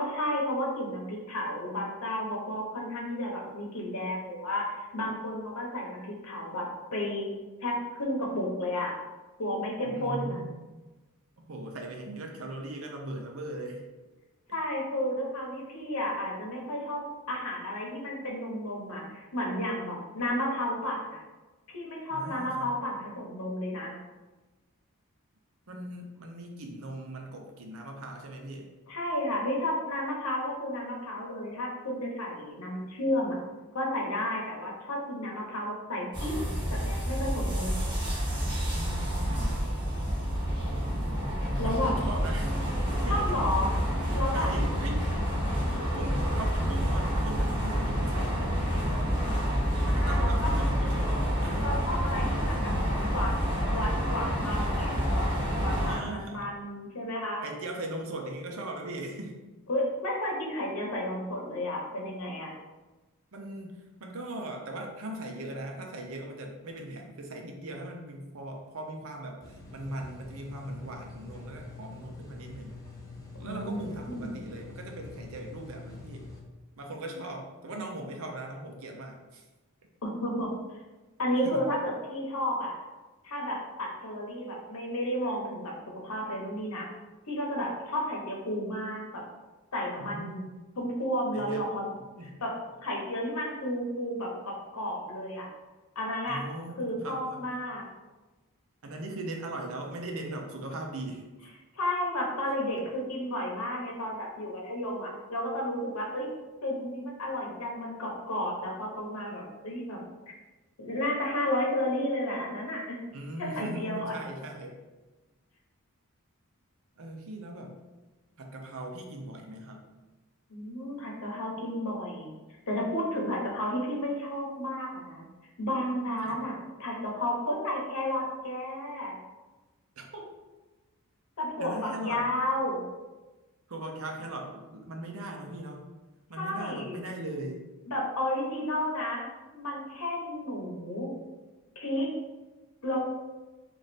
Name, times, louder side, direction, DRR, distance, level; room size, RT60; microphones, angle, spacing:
voice 1, 0.0-7.3 7.6-8.9 9.4-10.4 14.5-17.0 17.3-21.2 21.7-24.0 28.9-33.4 33.7-36.4 36.7-37.9 41.6-41.9 43.1-43.7 44.1-44.5 50.0-50.5 51.6-52.7 53.1-55.2 55.6-57.4 59.7-62.5 73.4-73.8 74.1-74.4 80.0-80.5 81.2-82.8 83.2-85.7 86.0-86.9 87.3-89.2 89.7-90.4 90.8-91.9 92.4-92.5 92.8-95.5 95.9-96.4 96.8-97.8 101.7-106.3 106.6-110.0 110.3-110.4 110.8-113.0 113.4-114.1 120.5-122.3 122.7-125.2 125.6-129.2 131.4-132.8 136.3-137.0 137.9-139.3 139.5-141.1 141.8-142.1 142.8-143.0, left 1 dB, 90° left, -1 dB, 1.0 m, -32 dB
voice 2, 9.8-10.5 11.4-13.8 22.1-22.7 25.7-28.7 38.7-39.8 41.5-42.6 42.9-43.4 44.3-45.0 45.7-49.2 49.8-51.6 55.8-56.6 57.4-59.3 63.3-72.8 73.4-76.3 76.8-79.4 81.4-81.6 90.0-90.4 91.3-91.7 92.2-92.4 96.3-97.5 98.8-101.2 102.7-102.8 113.1-114.8 117.0-117.7 118.4-119.8 126.2-126.4 130.0-130.3 131.6-132.3 133.7-135.8 136.3-137.6, right 1 dB, 75° right, 2 dB, 0.6 m, -39 dB
sound 1, 36.1-56.0, equal, 20° right, 1.0 m, -28 dB
sound 2, 69.4-76.4, left 3 dB, 15° left, 0.5 m, -45 dB
3.2 x 2.6 x 4.1 m, 1.2 s
head